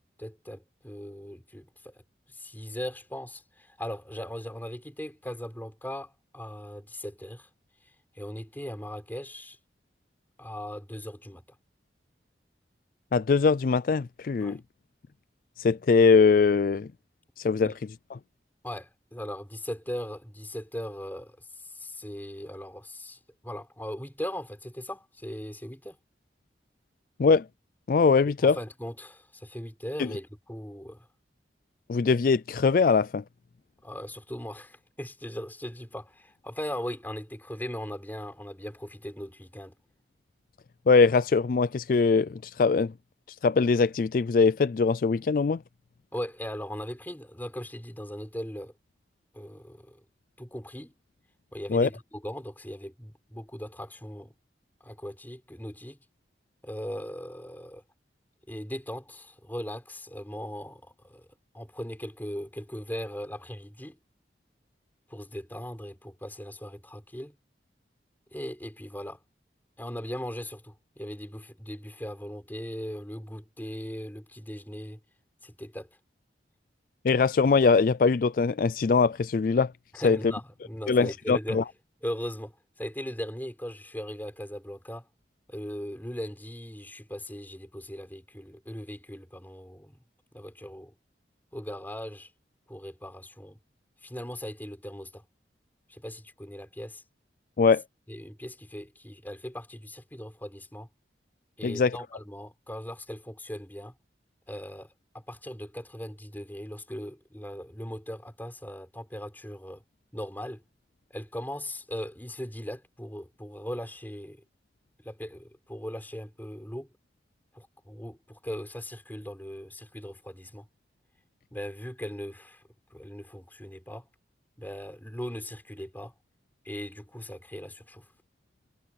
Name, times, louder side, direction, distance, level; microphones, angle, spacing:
voice 1, 0.2-2.0 2.3-7.5 8.2-9.6 10.4-11.4 14.4-14.6 17.6-17.8 18.6-26.0 28.4-31.1 33.8-39.7 46.1-48.7 49.3-50.0 50.4-50.9 51.5-54.3 54.8-56.0 56.6-57.8 58.5-61.2 61.5-64.0 65.1-67.4 68.3-69.2 69.8-75.0 75.4-75.9 79.9-81.6 82.0-85.1 85.5-90.0 90.3-90.9 91.5-92.3 92.7-93.6 94.0-95.2 95.9-97.0 98.1-100.9 101.6-103.9 104.5-109.8 110.1-110.6 111.1-114.4 115.0-116.9 117.5-120.7 121.5-122.6 122.9-124.1 124.6-126.1 126.6-128.1, equal, 10° left, 4.7 m, -39 dB
voice 2, 13.1-14.6 15.6-16.9 17.4-17.7 18.1-18.2 27.2-27.5 27.9-28.6 30.0-30.1 31.9-33.2 40.9-42.9 43.4-45.6 51.7-51.9 77.0-79.7 80.0-80.2 80.9-81.6 97.6-97.8 101.6-102.0, left 4 dB, 50° left, 0.4 m, -22 dB
head